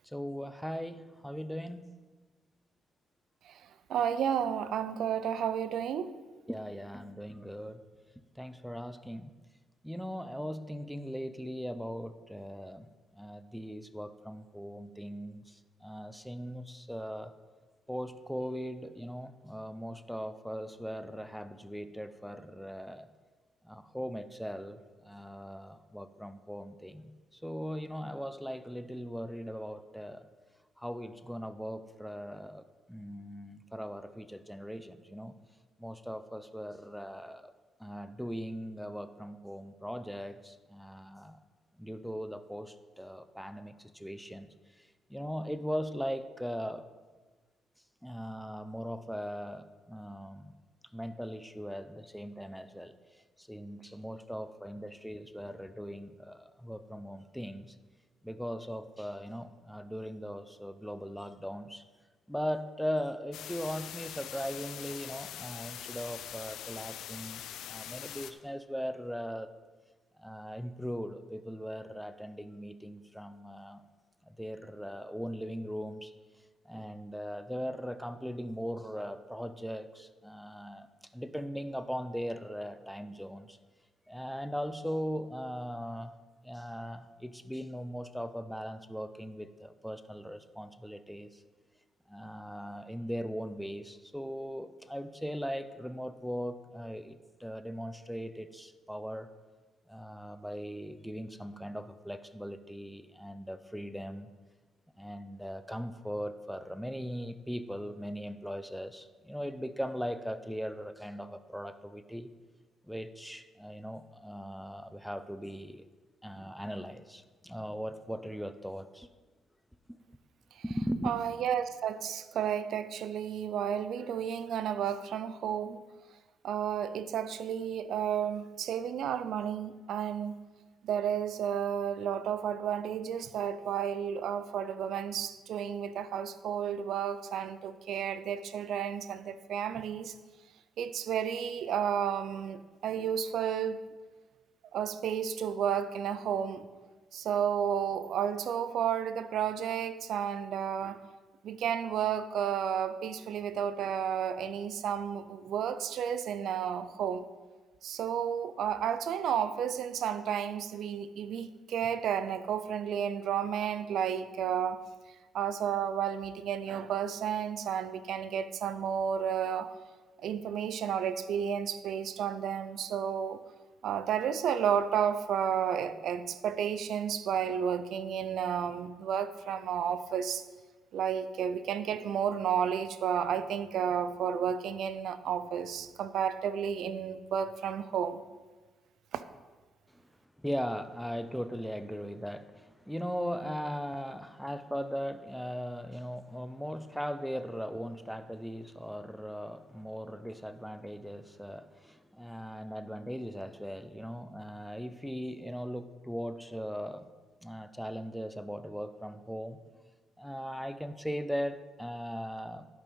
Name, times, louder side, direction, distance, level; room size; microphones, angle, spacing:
voice 1, 0.0-2.0 6.5-7.8 8.4-9.3 9.8-17.3 17.9-23.1 23.6-30.3 30.8-35.3 35.8-37.5 37.8-41.4 41.8-46.8 48.0-50.6 50.9-52.9 53.4-57.8 58.2-61.8 62.3-69.5 70.2-73.8 74.3-76.1 76.6-80.9 81.1-83.6 84.1-86.1 86.4-91.4 92.1-99.3 99.9-104.3 105.0-112.3 112.8-115.9 116.2-119.1 119.9-120.0 120.6-121.1 189.9-190.1 190.4-207.1 207.4-209.6 210.2-212.7, equal, ahead, 0.5 m, -39 dB
voice 2, 3.9-6.1 121.0-125.8 126.4-130.4 130.8-140.1 140.8-143.8 144.7-146.7 147.1-151.0 151.4-157.3 157.8-164.8 165.3-169.7 170.2-173.4 173.8-180.4 180.9-188.2, right 8 dB, 75° right, 0.5 m, -32 dB
sound 1, 63.3-68.3, left 11 dB, 85° left, 0.4 m, -43 dB
11.0 x 5.3 x 5.3 m
cardioid pair, 90°, 0 cm